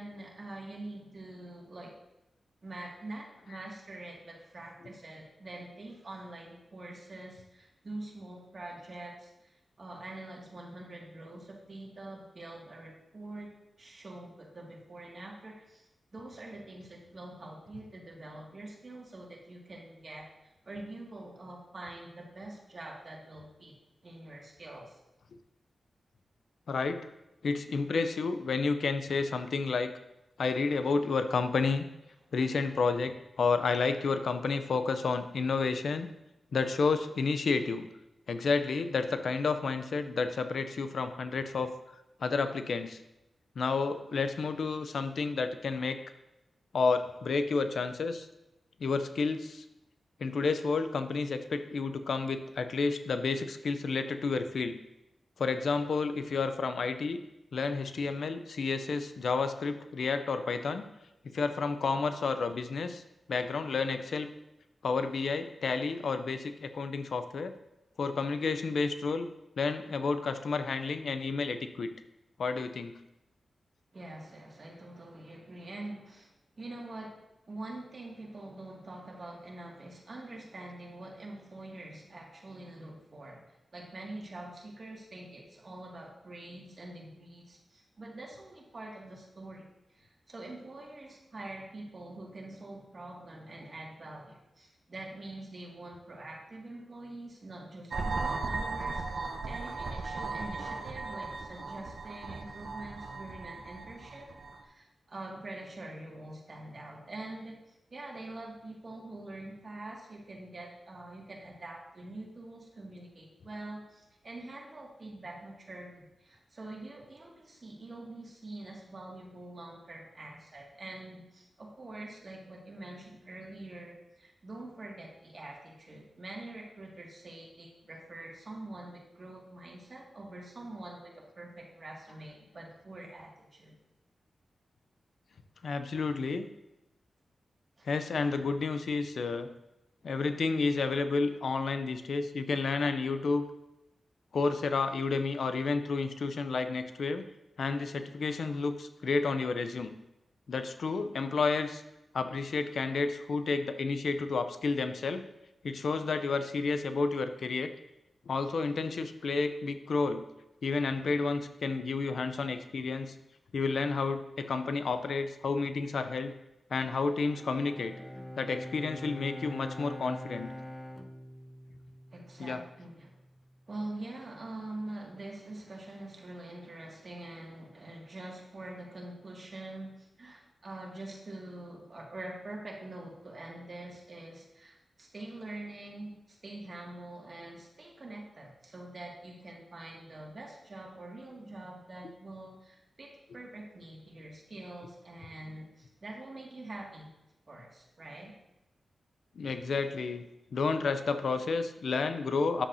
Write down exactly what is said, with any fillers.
And uh, you need to like ma- not master it but practice it. Then take online courses, do small projects, uh, analyze one hundred rows of data, build a report, show the before and after. Those are the things that will help you to develop your skills so that you can get or you will uh, find the best job that will fit in your skills. Right? It's impressive when you can say something like, I read about your company recent project, or I like your company focus on innovation. That shows initiative. Exactly, that's the kind of mindset that separates you from hundreds of other applicants. Now, let's move to something that can make or break your chances, your skills. In today's world, companies expect you to come with at least the basic skills related to your field. For example, if you are from I T, learn H T M L, C S S, JavaScript, React, or Python. If you are from commerce or a business background, learn Excel, Power B I, Tally, or basic accounting software. For communication based role, learn about customer handling and email etiquette. What do you think? Yes, yes, I totally agree. And you know what? One thing people don't talk about enough is understanding what employers actually look for. Like many job seekers think it's all about grades and degrees, but that's only part of the story. So employers hire people who can solve problem and add value. That means they want proactive employees, not just problem solvers. And if you can show initiative like suggesting improvements during an internship, I'm pretty sure you will stand out. And yeah, they love people who learn fast. You can get, uh, you can adapt to new tools, communicate well, and handle feedback maturely. So you you'll be see you'll be seen as valuable long term asset. And of course, like what you mentioned earlier, don't forget the attitude. Many recruiters say they prefer someone with growth mindset over someone with a perfect resume but poor attitude. Absolutely. Yes, and the good news is uh, everything is available online these days. You can learn on YouTube, Coursera, Udemy, or even through institutions like Nextwave, and the certification looks great on your resume. That's true. Employers appreciate candidates who take the initiative to upskill themselves. It shows that you are serious about your career. Also, internships play a big role. Even unpaid ones can give you hands on experience. You will learn how a company operates, how meetings are held, and how teams communicate. That experience will make you much more confident. Yeah. Exactly. Well, yeah, um, this discussion is really interesting, and uh, just for the conclusion, uh, just to or, or a perfect note to end this is stay learning, stay humble, and stay connected so that you can find the best job or real job that will fit perfectly to your skills and that will make you happy, of course, right? Exactly. Don't rush the process. Learn, grow,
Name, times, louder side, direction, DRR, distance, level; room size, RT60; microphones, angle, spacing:
voice 1, 0.0-1.9 2.6-13.5 13.8-23.8 24.0-25.0 73.9-76.3 76.6-77.2 77.5-99.0 99.4-104.3 104.6-107.6 107.9-133.8 137.8-137.9 172.1-173.2 173.7-197.1 197.5-198.3, right 2 dB, 50° right, -2 dB, 2.0 m, -45 dB
voice 2, 26.7-27.1 27.4-29.9 30.4-31.9 32.3-33.1 33.4-36.1 36.5-37.9 38.3-41.7 42.2-43.0 43.6-46.0 46.7-48.3 48.8-49.6 50.2-54.8 55.4-57.2 57.5-60.8 61.3-63.0 63.3-64.3 64.8-67.5 68.0-69.3 69.6-71.9 72.4-72.9 135.6-136.5 137.8-139.5 140.0-143.4 144.3-147.2 147.6-149.9 150.5-151.8 152.1-155.2 155.6-157.7 158.3-160.2 160.6-163.1 163.5-166.3 166.7-167.9 168.4-170.5 172.4-172.6 199.4-200.2 200.5-202.7, left 4 dB, 75° left, 10 dB, 0.5 m, -30 dB
sound 1, 97.9-104.6, right 3 dB, 70° right, 0.8 m, -37 dB
Bowed string instrument, 167.2-172.7, left 1 dB, 10° left, 0.7 m, -44 dB
9.9 x 7.2 x 2.7 m, 0.92 s
cardioid pair, 60°, 0 cm